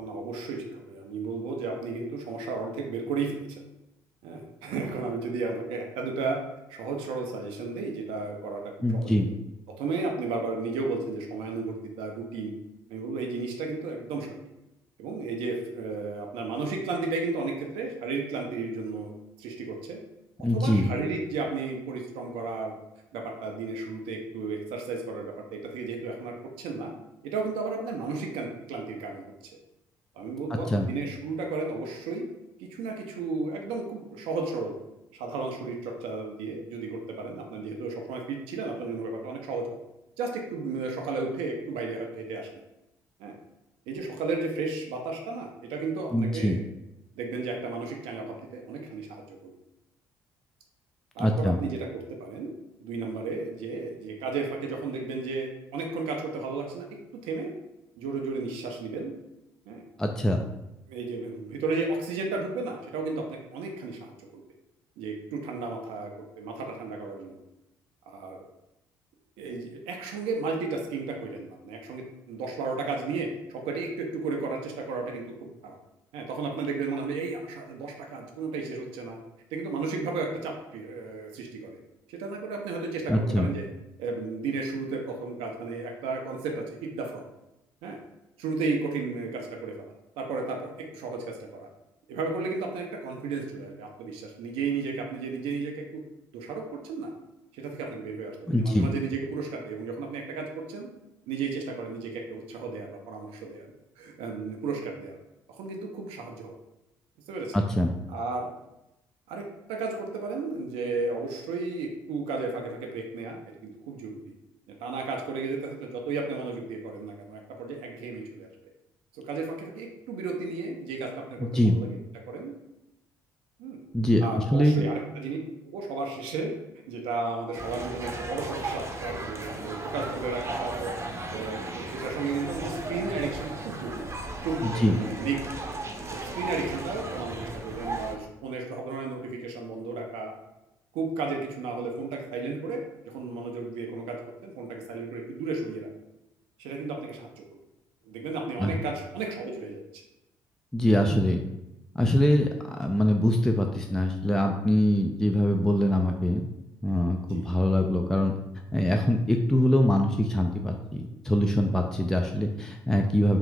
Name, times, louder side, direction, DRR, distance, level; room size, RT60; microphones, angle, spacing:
voice 1, 0.0-3.6 4.2-6.4 6.7-9.2 9.7-12.5 12.9-14.4 15.0-19.1 19.4-20.0 20.4-22.8 23.1-26.9 27.2-29.6 30.1-32.3 32.6-34.8 35.1-39.7 40.2-42.5 43.2-43.3 43.9-46.6 47.2-49.5 51.1-52.5 52.8-57.5 58.0-59.1 59.7-59.8 60.9-64.4 65.0-67.4 68.1-68.4 69.4-75.3 75.6-75.8 76.1-79.2 79.5-81.8 82.1-83.7 84.0-87.2 87.8-88.0 88.4-89.9 90.2-91.7 92.1-96.0 96.3-97.1 97.5-100.9 101.3-103.7 104.0-105.2 105.5-106.6 107.3-107.6 108.1-108.5 109.3-114.2 114.7-118.5 119.1-121.9 122.1-122.5 123.6-123.8 124.2-125.4 125.6-126.5 126.9-130.9 131.3-135.4 136.1-140.3 140.9-145.9 146.6-147.5 148.0-149.8 157.3-157.5, right 4 dB, 70° right, 2 dB, 0.5 m, -33 dB
voice 2, 8.8-9.3 20.4-20.9 30.5-30.9 46.1-46.6 51.2-51.6 60.0-60.4 83.1-83.5 98.5-98.9 107.5-107.9 121.4-121.8 123.9-124.2 124.5-124.9 134.6-135.0 148.6-148.7 150.7-151.4 151.9-156.4 156.8-158.3 158.7-163.4, equal, 5° left, 3 dB, 0.4 m, -24 dB
sound 1, 127.5-138.1, right 2 dB, 25° right, 0.7 m, -36 dB
3.5 x 2.5 x 3.6 m, 0.91 s
hypercardioid pair, 50°, 10 cm